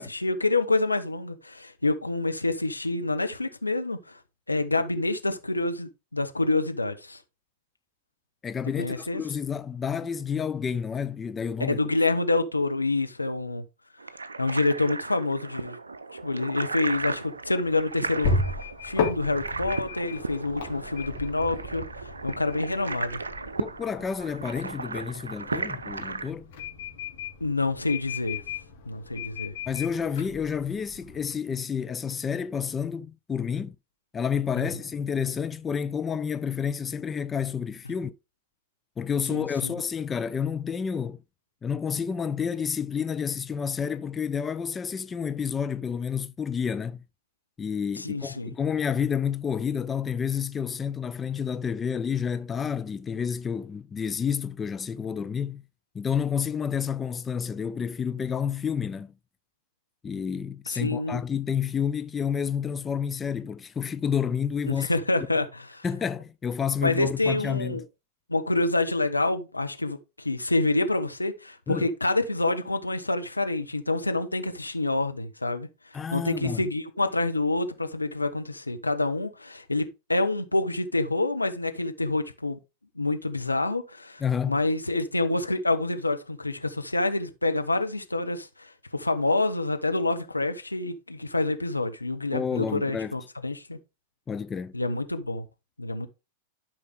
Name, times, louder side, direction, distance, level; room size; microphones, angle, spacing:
voice 1, 0.0-4.2 4.5-7.2 8.8-9.2 11.7-13.6 14.4-15.8 16.2-18.3 18.8-23.2 27.4-28.4 28.9-29.5 34.6-34.7 39.3-39.8 48.0-48.5 60.7-61.2 64.7-65.8 66.8-67.8 68.3-75.7 76.1-82.6 83.0-93.8 94.7-95.4 95.8-96.1, left 2 dB, 85° left, 0.9 m, -27 dB
voice 2, 8.4-11.8 23.6-26.5 29.7-33.8 34.1-38.1 39.0-41.2 41.6-47.0 47.6-55.6 55.9-59.1 60.0-64.9 65.8-67.8 71.7-71.9 75.9-76.7 84.2-84.6 92.3-93.2 94.3-94.7, left 7 dB, 20° left, 0.4 m, -30 dB
sound 1, 14.0-26.3, right 4 dB, 75° right, 0.5 m, -36 dB
sound 2, 16.9-31.3, left 4 dB, 50° left, 3.0 m, -35 dB
11.5 x 5.1 x 3.5 m
figure-of-eight pair, 90°, 0 cm